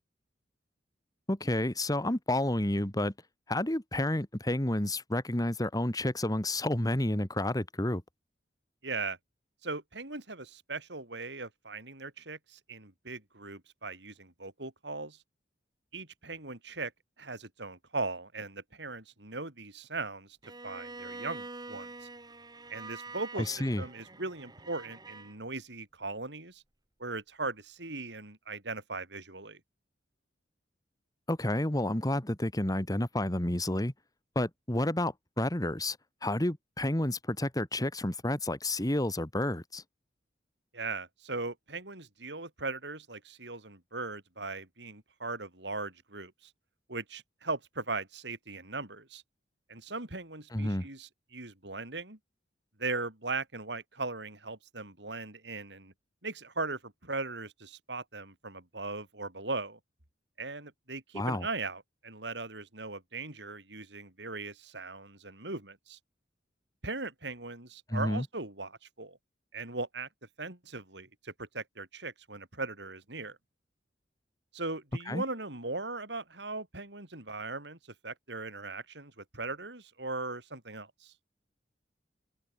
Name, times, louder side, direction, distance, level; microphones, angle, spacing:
voice 1, 1.3-3.1 3.5-8.0 23.4-23.8 31.3-33.9 34.4-36.0 36.2-39.8 50.5-50.9 61.1-61.5 67.9-68.2 75.1-75.2, left 1 dB, 20° left, 2.0 m, -30 dB
voice 2, 8.8-9.2 9.6-15.2 15.9-16.9 17.2-22.1 22.7-26.6 27.0-29.6 40.7-46.5 46.9-49.2 49.7-52.2 52.8-55.9 56.2-59.8 60.4-66.0 66.8-69.2 69.5-70.1 70.4-73.4 74.5-77.8 78.0-81.1, right 3 dB, 70° right, 5.5 m, -39 dB
Bowed string instrument, 20.4-25.3, right 3 dB, 25° right, 1.9 m, -46 dB
head